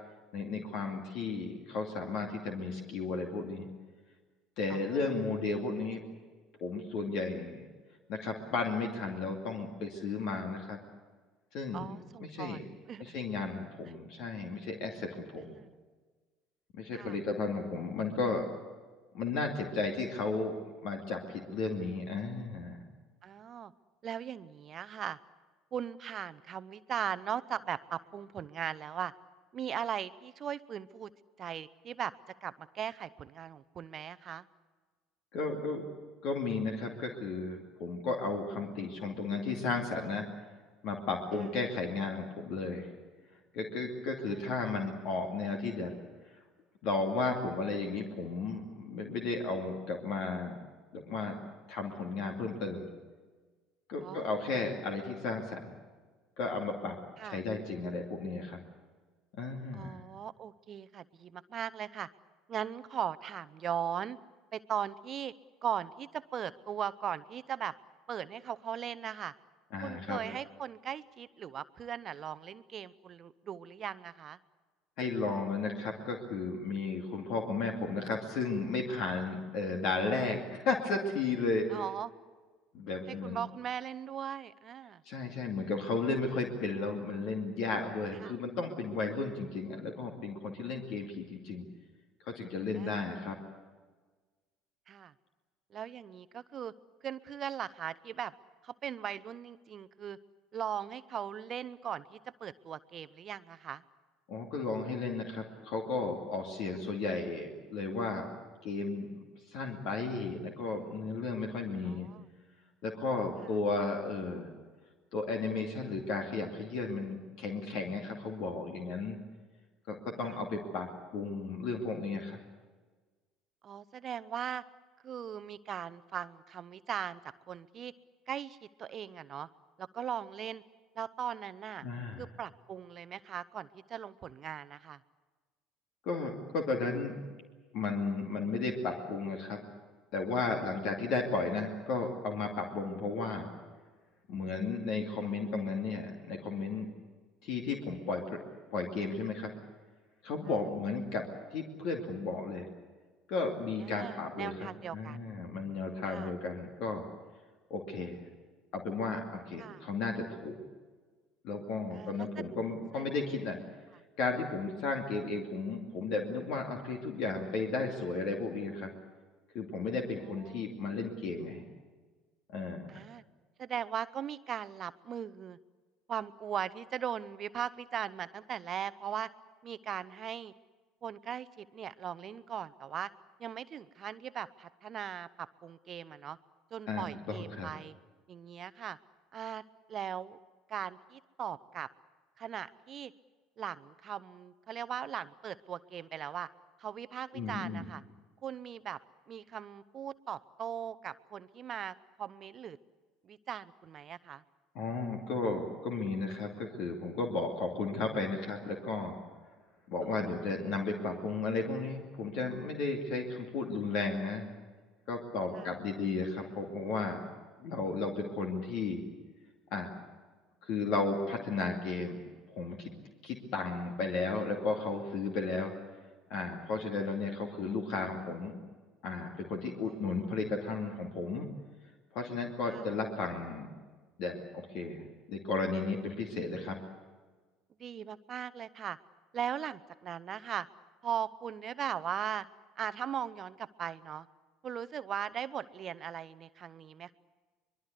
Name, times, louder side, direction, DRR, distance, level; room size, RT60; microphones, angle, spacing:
voice 1, 0.3-3.7 4.6-6.0 6.6-7.6 8.1-10.8 11.5-12.6 13.0-15.5 16.7-18.5 19.1-20.6 20.8-22.8 35.3-35.9 36.2-40.2 40.8-42.9 43.5-45.9 46.8-50.6 50.9-51.4 51.7-52.9 53.9-55.7 56.4-57.0 57.2-58.6 59.3-60.0 69.7-70.2 75.0-81.8 82.7-83.4 85.1-91.6 92.2-93.4 104.3-108.3 108.6-109.1 109.5-112.1 112.8-114.5 115.1-119.2 119.9-120.9 121.1-122.4 131.8-132.3 136.1-137.2 137.7-139.6 140.1-143.5 144.3-146.9 147.4-148.4 148.7-149.5 150.2-152.7 153.3-157.0 157.7-158.2 158.7-160.5 161.4-163.6 164.2-168.9 169.5-171.6 172.5-173.0 186.9-187.7 197.3-197.9 204.7-209.2 209.9-214.5 215.1-217.2 217.6-219.0 219.7-219.9 220.6-222.2 222.5-222.9 223.2-225.7 226.3-228.6 229.0-231.5 232.1-233.7 234.2-236.8, left 3 dB, 60° left, 3 dB, 2.5 m, -34 dB
voice 2, 4.7-5.0 11.7-12.6 12.9-13.2 15.4-15.7 16.9-17.2 23.2-23.7 24.0-25.2 25.7-29.1 29.5-31.1 31.4-32.1 32.4-34.4 44.3-44.4 54.0-54.3 57.2-57.4 59.7-62.1 62.5-64.2 64.5-65.3 65.6-67.7 68.1-69.3 69.8-74.4 81.7-82.1 83.1-85.0 88.2-88.4 92.8-93.0 94.9-95.1 95.7-96.7 97.0-98.3 98.6-100.2 100.5-103.8 111.8-112.2 120.2-120.4 123.6-124.6 125.0-127.2 127.5-127.9 128.3-129.5 129.8-130.6 131.0-131.8 132.2-135.0 150.4-150.6 153.8-155.3 156.1-156.3 159.6-159.9 161.9-162.3 163.0-163.1 170.3-170.7 172.9-173.2 173.6-175.6 176.1-179.3 179.6-180.5 181.0-183.1 183.4-186.4 186.7-187.9 188.3-189.0 189.3-189.6 189.9-190.4 190.7-191.9 192.4-193.1 193.6-196.5 196.8-198.0 198.4-199.0 199.3-202.8 203.2-204.4 210.0-210.2 215.5-215.7 229.8-230.3 232.7-232.9 237.8-239.0 239.3-240.7 241.0-242.5 242.8-244.3 244.6-247.1, right 9 dB, 40° right, 16 dB, 0.7 m, -39 dB
24.0 x 22.5 x 8.2 m, 1.4 s
figure-of-eight pair, 60°, 0 cm